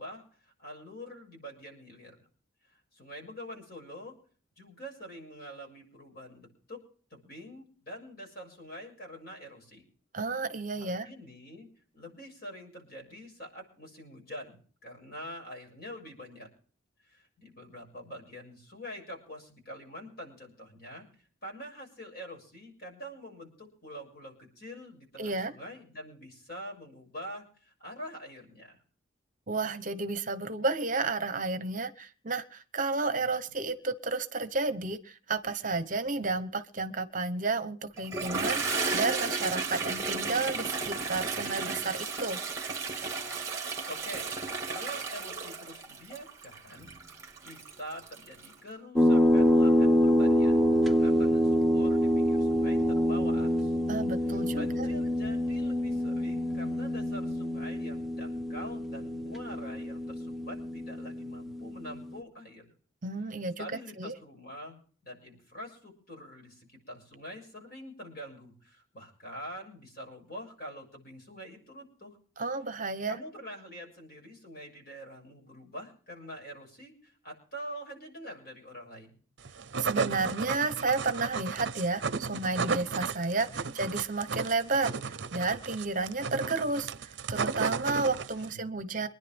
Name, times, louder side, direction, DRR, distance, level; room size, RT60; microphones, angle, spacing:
voice 1, 0.0-2.2 2.7-4.2 4.6-6.8 7.1-9.8 10.8-11.7 11.9-16.5 17.0-21.0 21.4-28.8 33.1-33.5 43.8-46.9 47.4-53.8 54.5-62.7 63.6-72.2 73.1-79.2 83.4-83.7 88.4-89.1, equal, 55° left, 1 dB, 6.7 m, -45 dB
voice 2, 10.1-11.1 25.2-25.5 29.5-42.4 53.9-54.9 63.0-64.1 72.4-73.2 79.8-89.1, right 3 dB, 40° right, 10 dB, 1.0 m, -32 dB
Toilet flush, 38.0-48.5, right 4 dB, 15° right, 2.2 m, -34 dB
sound 1, 49.0-62.1, equal, ahead, 0.7 m, -26 dB
sound 2, 79.4-88.5, right 5 dB, 60° right, 0.6 m, -34 dB
25.5 x 10.5 x 3.6 m, 0.43 s
head